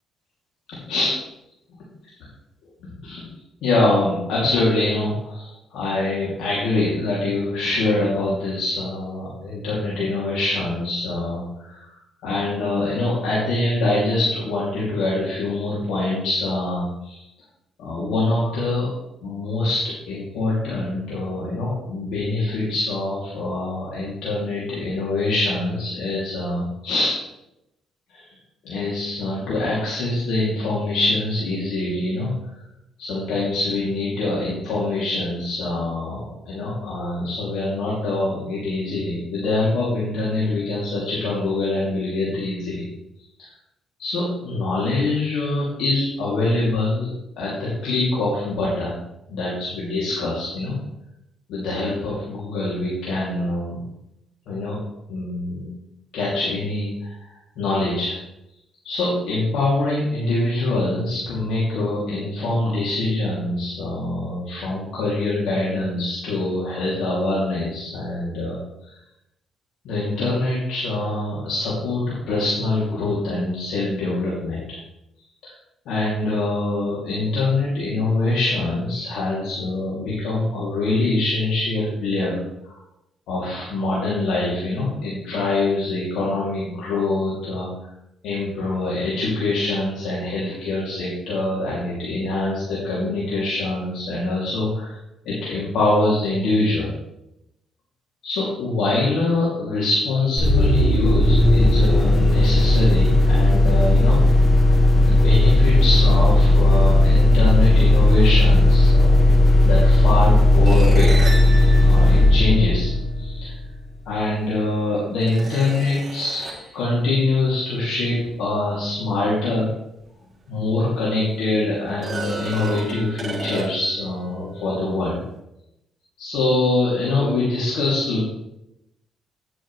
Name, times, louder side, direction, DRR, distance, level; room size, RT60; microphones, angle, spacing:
voice 1, 3.6-11.9 12.2-17.2 17.8-18.9 19.2-27.1 28.1-28.3 28.6-32.6 33.0-42.9 43.4-43.5 44.0-47.1 47.4-49.0 49.3-50.8 51.5-53.8 54.5-54.8 55.1-55.7 56.1-58.2 58.8-68.6 68.8-68.9 69.8-74.8 75.4-75.5 75.9-82.8 83.3-87.7 88.2-95.0 95.2-96.9 98.2-104.2 105.0-111.1 111.8-113.5 114.1-116.4 116.7-119.7 120.5-125.2 126.2-128.2, left 2 dB, 85° left, -7 dB, 2.7 m, -24 dB
engine medium, 100.4-113.8, left 1 dB, 35° left, 1.7 m, -15 dB
sound 1, 110.6-113.1 114.3-114.4 115.2-116.8 120.0-120.1 120.6-120.7 121.9-124.0, right 2 dB, 25° right, 3.3 m, -33 dB
9.9 x 8.8 x 3.2 m, 0.86 s
cardioid pair, 90°, 0 cm